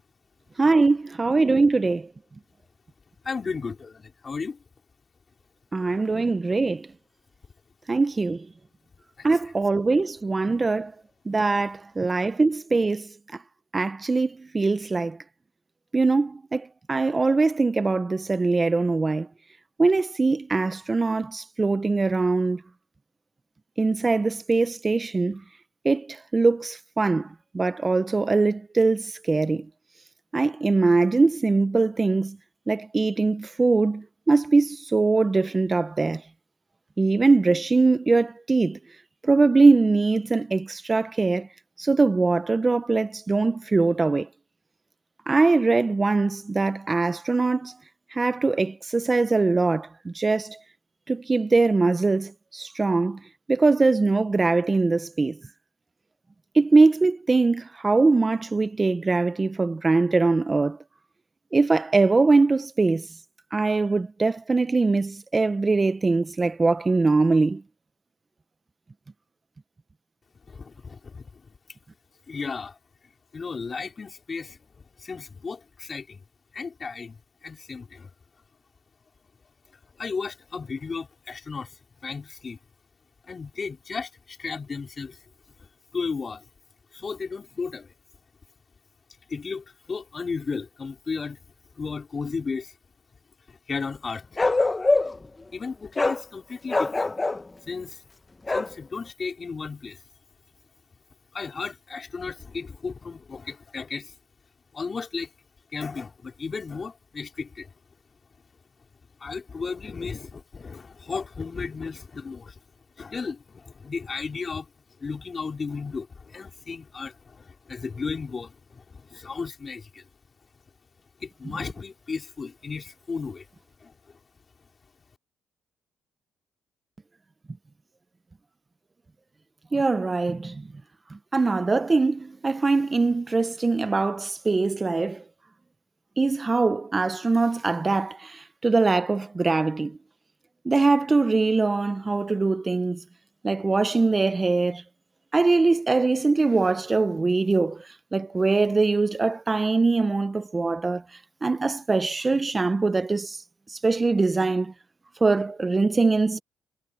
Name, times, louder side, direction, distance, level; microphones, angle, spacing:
voice 1, 0.6-2.1 5.7-6.9 7.9-8.5 9.2-10.9 11.3-13.1 13.7-15.2 15.9-19.3 19.8-22.6 23.8-25.4 25.8-27.3 27.5-29.7 30.3-32.4 32.7-36.2 37.0-38.8 39.2-41.5 41.8-44.3 45.3-47.8 48.1-50.6 51.1-53.2 53.5-55.4 56.5-60.8 61.5-63.1 63.5-67.6 129.7-130.7 131.3-135.2 136.2-140.0 140.6-143.0 143.4-144.8 145.3-153.4 153.7-154.7 155.2-156.4, right 3 dB, 25° right, 0.7 m, -22 dB
voice 2, 3.2-4.6 9.2-9.3 70.5-71.3 72.3-72.8 73.3-74.6 75.0-76.2 76.5-77.2 77.4-78.1 80.0-81.8 82.0-82.6 83.3-85.2 85.9-86.4 86.9-87.9 89.3-91.4 91.8-92.7 93.5-94.3 95.5-97.1 97.7-98.0 98.5-100.0 101.3-104.1 104.7-105.3 105.7-107.7 109.2-112.5 113.0-114.7 115.0-120.0 121.2-123.4 123.8-123.9, left 5 dB, 35° left, 4.4 m, -34 dB
Bark, 94.4-95.3 96.0-96.2 96.7-97.4 98.5-98.7, left 3 dB, 20° left, 1.2 m, -23 dB
cardioid pair, 90°, 0 cm